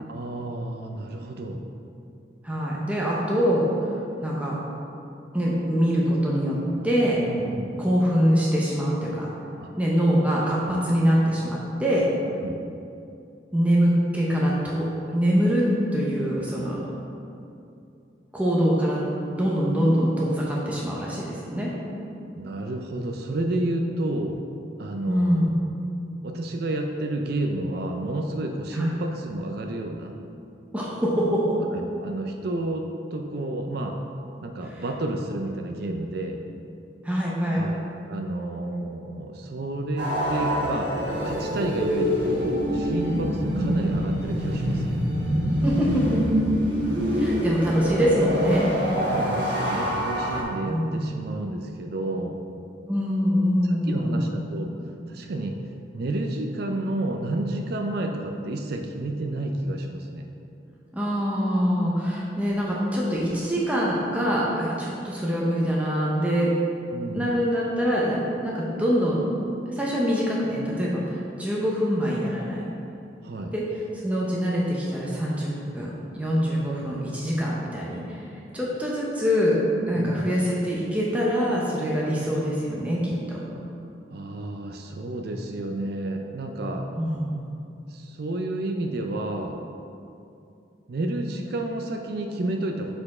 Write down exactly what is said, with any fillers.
ああ、なるほど。はい。で、あと、なんか、ね、見ることによって、興奮してしまうっていうか、ね、脳が活発になってしまって眠気からと眠るというその行動からどんどんどんどん遠ざかってしまうらしいですよね。なるほど。それで言うと、あの、うん。私がやってるゲームは、ものすごいこう心はい。拍数も上がるようなはい。あの、人とこう、まあ、なんかバトルするみたいなゲームで、はいはい。はい。あの、それで、まあ、勝ちたいがゆえに、こう、心拍数かなり上がってる気がしますね。でも楽しいですもんね。楽しんでやってうん。しまうんですけど、うんうんさっきのうん。話だと、確かに寝る時間の何時間前とかって一切決めてない気がしますね。ああ、ね、なんかちょっといちじかんが、あ、ちょっとそれは無理だなってうん。なるんだったら、ななんかどんどん最初は短くね、例えばじゅうごふんまえやらない。はい。で、そのうち慣れてきたらさんじゅっぷん、よんじゅうごふん、いちじかんみたいに、ちょっとずつなんか増やせていけたら、それが理想ですよね、きっと。ああ、そうですよね。なんか、うん。そういう意味では、寝る時間を先に決めといた方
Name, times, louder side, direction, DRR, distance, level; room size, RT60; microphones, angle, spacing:
voice 1, 0.1-1.6 7.2-7.8 9.6-9.7 12.4-12.6 22.4-24.4 24.8-25.5 26.2-30.1 31.7-34.0 34.4-36.4 37.5-37.8 38.1-40.9 41.2-44.8 49.0-52.4 53.6-54.7 55.1-55.6 55.9-60.3 66.9-67.4 73.2-73.5 79.9-80.4 84.1-86.9 87.9-89.6 90.9-92.9, right 1 dB, 60° right, 3 dB, 0.4 m, -30 dB
voice 2, 2.4-4.0 4.2-4.6 5.3-7.3 7.8-9.3 9.8-12.1 13.5-16.8 18.3-19.0 19.4-21.7 25.1-25.5 28.7-28.9 30.7-31.6 34.8-34.9 37.0-37.7 45.6-46.3 47.1-48.7 50.6-51.0 52.9-54.4 60.9-66.5 67.1-69.2 69.7-72.7 73.5-73.7 74.0-78.2 78.5-79.6 79.9-83.4 87.0-87.5, equal, 10° right, -5 dB, 0.8 m, -24 dB
sound 1, 40.0-50.4, equal, 75° right, 1.3 m, -25 dB
6.8 x 4.4 x 4.2 m, 2.6 s
head